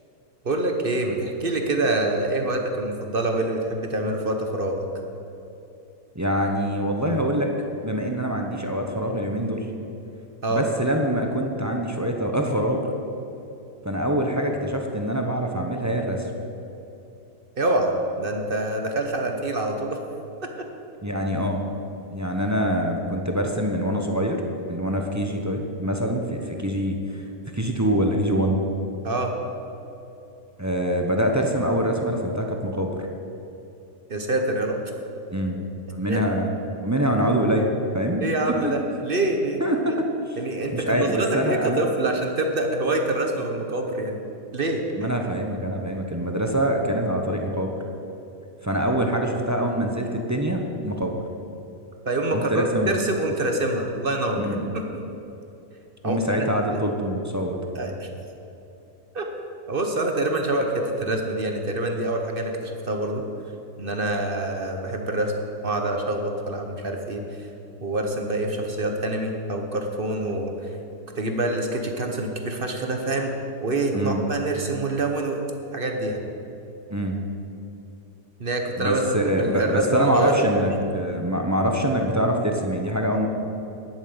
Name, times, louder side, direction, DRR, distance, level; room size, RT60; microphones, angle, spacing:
voice 1, 0.4-4.8 10.4-10.6 17.6-17.9 18.2-20.0 20.4-20.7 29.0-29.3 34.1-34.8 36.1-36.2 38.2-39.6 39.9-40.0 40.4-44.2 44.5-45.1 52.0-55.0 56.0-56.8 57.7-58.1 59.1-59.3 59.7-63.2 63.8-65.3 65.6-67.5 67.8-70.7 71.1-73.3 73.6-75.4 75.7-76.2 78.4-79.0 79.4-80.8, right 2 dB, 35° right, 3 dB, 1.1 m, -26 dB
voice 2, 6.1-7.5 7.8-9.7 10.5-12.8 13.8-16.3 21.0-21.6 22.1-24.4 24.7-27.2 27.5-28.6 30.6-32.9 35.3-38.3 38.6-38.7 39.6-40.4 40.7-41.9 45.0-47.7 48.6-51.1 52.3-52.9 54.4-54.7 56.0-57.9 73.9-74.2 76.9-77.2 78.8-83.3, equal, 15° right, 2 dB, 0.7 m, -24 dB
10.5 x 9.1 x 8.0 m, 2.8 s
omnidirectional pair, 1.8 m